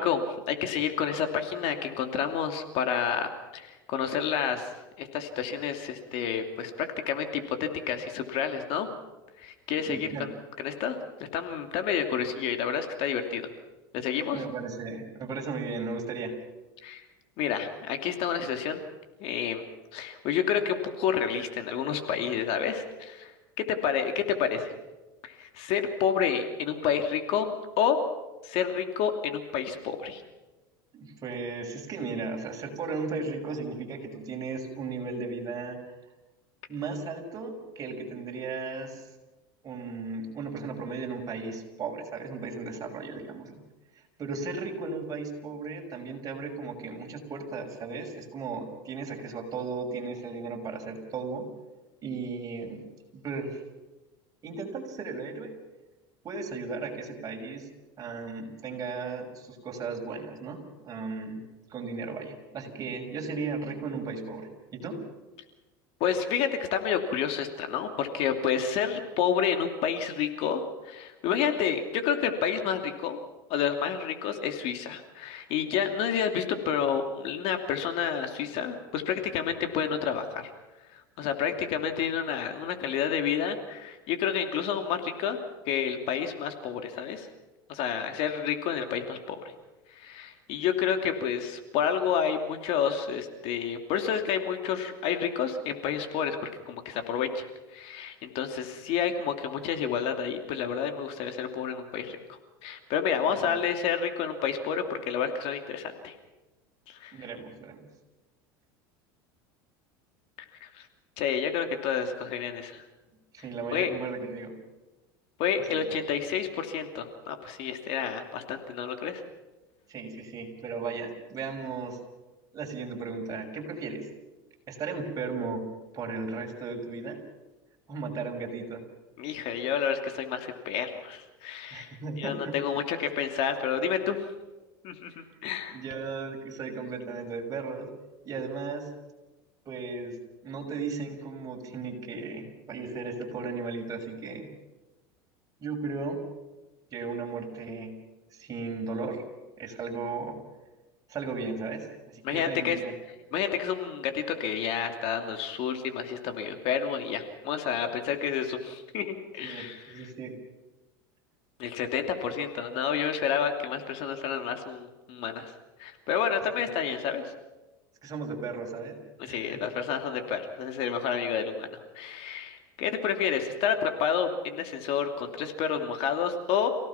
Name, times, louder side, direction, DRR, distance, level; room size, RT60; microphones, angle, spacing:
voice 1, 0.0-4.7 5.0-8.9 9.4-10.3 10.6-13.4 13.9-14.4 16.8-17.0 17.4-18.8 19.2-19.6 19.9-23.3 23.6-24.7 25.2-28.0 28.4-30.2 66.0-73.2 73.5-80.5 80.9-85.4 85.7-87.3 87.7-89.4 89.9-96.4 96.7-97.4 97.7-102.2 102.6-106.1 106.9-107.2 110.6-110.9 111.2-112.8 113.7-113.9 115.4-119.2 129.2-134.2 134.8-135.8 152.2-152.8 153.3-160.1 161.6-165.5 165.8-167.2 169.2-176.7, left 8 dB, 60° left, 5 dB, 2.9 m, -29 dB
voice 2, 9.9-10.3 14.3-16.4 30.9-35.9 36.7-39.1 39.6-43.6 43.9-51.5 52.0-52.8 53.1-53.6 54.4-55.5 56.2-57.7 58.0-65.0 103.2-103.5 107.1-107.9 113.3-114.6 115.7-115.8 119.9-122.0 122.5-124.1 124.7-127.2 127.9-128.9 131.7-132.5 135.7-137.9 138.2-138.9 139.7-144.5 145.6-146.2 146.9-148.0 148.3-149.2 149.6-150.4 151.1-152.9 159.4-160.4 166.6-166.7 168.0-169.0 169.3-169.6, right 4 dB, 30° right, 1 dB, 6.1 m, -36 dB
29.0 x 17.5 x 5.9 m, 1.1 s
supercardioid pair, 110°, 12 cm